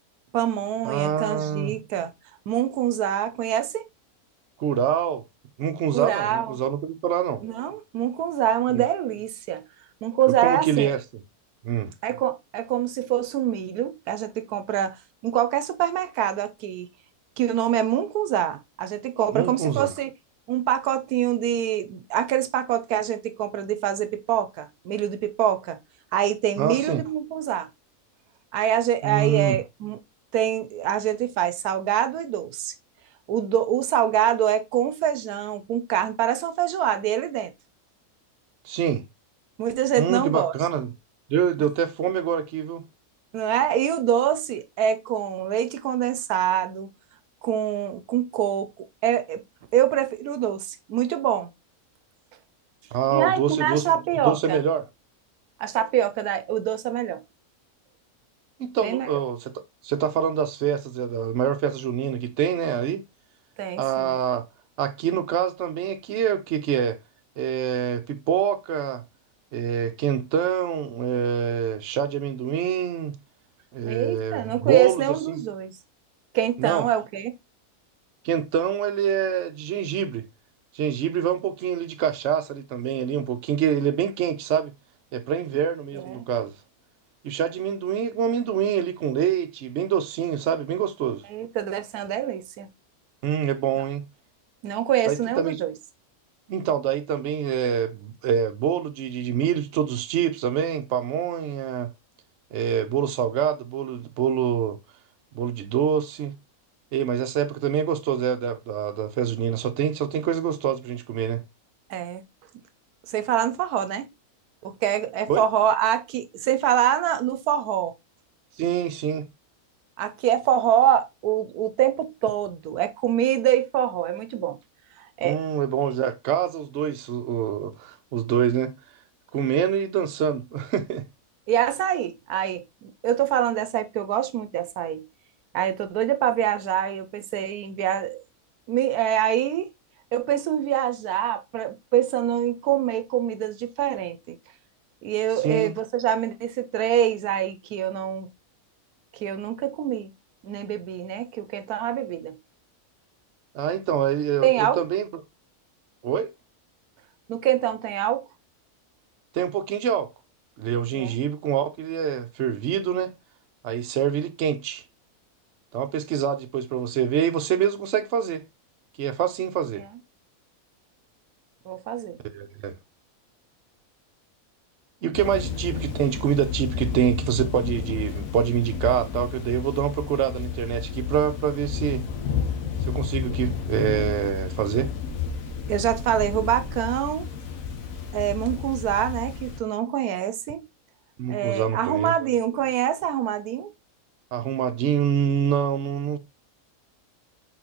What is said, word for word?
Pamonha, Ah, canjica, mungunzá, conhece? curau. Mungunzá não. Curau. Mungunzá eu nunca vi falar, não. Não? Mungunzá é uma Hum. delícia. Mas Mungunzá é como que ele é? assim, Assim? Hum. é, co- é como se fosse um milho que a gente compra em qualquer supermercado aqui, que o nome é mungunzá. A gente compra como se Mungunzá. fosse um pacotinho de... Aqueles pacotes que a gente compra de fazer pipoca, milho de pipoca. Aí tem Ah, milho de sim. mungunzá. Aí, a gente, aí Hum. é, hum, tem, a gente faz salgado e doce. O, do- o salgado é com feijão, com carne, parece uma feijoada, e ele dentro. Sim. Muita gente Hum, que não gosta, bacana. Deu, deu até fome agora aqui, viu? não é? E o doce é com leite condensado, com, com coco. É, é- eu prefiro o doce, muito bom. E Ah, o aí, doce, como é a doce, o doce é tapioca? melhor. A tapioca, da, o doce é melhor, bem Então, melhor. ó, você tá, você tá falando das festas, é, da maior festa junina que tem, né, aí. Tem, sim. Ah, aqui no caso também, aqui é o que que é? É pipoca, é quentão, é chá de amendoim, é Eita, não conheço bolos nenhum dos assim. dois. Quentão Não, é o quê? quentão ele é de gengibre. Gengibre vai um pouquinho ali de cachaça ali também, ali um pouquinho, que ele é bem quente, sabe? É para inverno mesmo, no É. caso. E o chá de amendoim é com amendoim ali com leite, bem docinho, sabe? Bem gostoso. Eita, deve ser uma delícia. Hum, é bom, hein? Não Daí conheço tem nenhum dos também, dois. então, daí também é, é bolo de, de, de milho de todos os tipos também, pamonha, é, bolo salgado, bolo, bolo, bolo de doce. Ei, mas essa época também é gostosa, né, da, da, da festa junina. Só tem, só tem coisa gostosa pra gente comer, né? É, sem falar no forró, né? Porque é, é Oi? forró aqui, sem falar na- no forró. Sim, sim. Aqui é forró o, o tempo todo. É comida e forró, é muito bom. É, Hum, é bom, já casa os dois, o- o- os dois, né? Comendo e dançando. e açaí, aí. Eu tô falando de açaí porque eu gosto muito de açaí. Aí eu tô doida para viajar e eu pensei em viajar. Aí eu penso em viajar pra- pensando em comer comidas diferentes. E eu, eh, Sim. você já me disse três aí que eu não, que eu nunca comi, nem bebi, né? Que o quentão é bebida. Ah, então, aí eu, Tem eu álcool? também. Oi? No quentão tem álcool? Tem um pouquinho de álcool. Ele é o É. gengibre com álcool, ele é fervido, né? Aí serve ele quente. Dá uma pesquisada depois pra você ver e você mesmo consegue fazer. Que é facinho fazer. É, vou fazer. E o que mais de típico que tem, de comida típica que tem, que você pode, de, pode me indicar, tal, que daí eu vou dar uma procurada na internet aqui pra, pra ver se, se eu consigo aqui é, fazer. Eu já te falei rubacão, é, mungunzá, né? Que tu não conhece. Nunca usar, É, não conheço. arrumadinho, conhece arrumadinho? Arrumadinho, não, não, não.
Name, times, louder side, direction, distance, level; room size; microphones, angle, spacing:
voice 1, 0.3-2.1 2.5-3.8 5.9-6.6 7.4-9.6 10.0-10.9 12.0-15.0 15.2-16.9 17.4-20.1 20.5-25.8 26.1-27.7 28.5-30.0 30.3-32.7 33.3-37.5 39.6-40.5 43.3-46.9 47.4-49.4 49.7-51.5 53.1-54.6 55.6-57.2 58.8-59.1 63.6-64.1 73.9-75.7 76.3-77.3 85.9-86.3 91.3-92.7 94.6-95.7 111.9-112.2 113.1-114.1 114.6-117.9 120.0-124.6 125.0-125.4 131.5-135.1 135.5-138.2 138.7-139.7 140.1-144.4 145.0-148.3 149.2-150.1 150.4-152.4 154.4-154.8 157.3-158.3 160.9-161.2 169.7-169.9 171.7-172.2 185.7-187.3 188.1-190.7 191.3-193.7, right 11 dB, 85° right, 1.1 m, -25 dB
voice 2, 0.8-1.7 4.6-5.2 5.6-7.4 8.7-8.8 10.4-11.0 11.6-11.9 19.3-19.9 26.6-27.0 29.0-29.6 38.6-39.0 40.0-40.9 41.3-42.8 52.9-53.8 54.2-54.8 58.6-59.5 59.8-63.0 63.8-64.5 64.8-67.0 67.4-69.0 69.5-73.1 73.7-75.0 75.3-75.4 76.6-76.8 78.2-80.3 80.7-84.7 85.1-86.5 87.2-91.2 93.2-94.0 95.1-95.6 96.5-101.9 102.5-104.8 105.3-106.3 106.9-111.4 115.3-115.4 118.6-119.2 125.2-128.7 129.3-131.0 145.4-145.7 153.5-155.1 156.0-156.3 159.3-160.1 160.6-163.1 163.6-164.8 165.7-168.4 169.0-169.8 172.3-172.7 175.0-182.0 182.9-184.9 191.2-192.1 194.3-196.2, right 9 dB, 65° right, 0.8 m, -25 dB
Thunder / Rain, 175.1-189.6, left 7 dB, 70° left, 1.2 m, -31 dB
4.1 x 4.0 x 2.9 m
omnidirectional pair, 1.6 m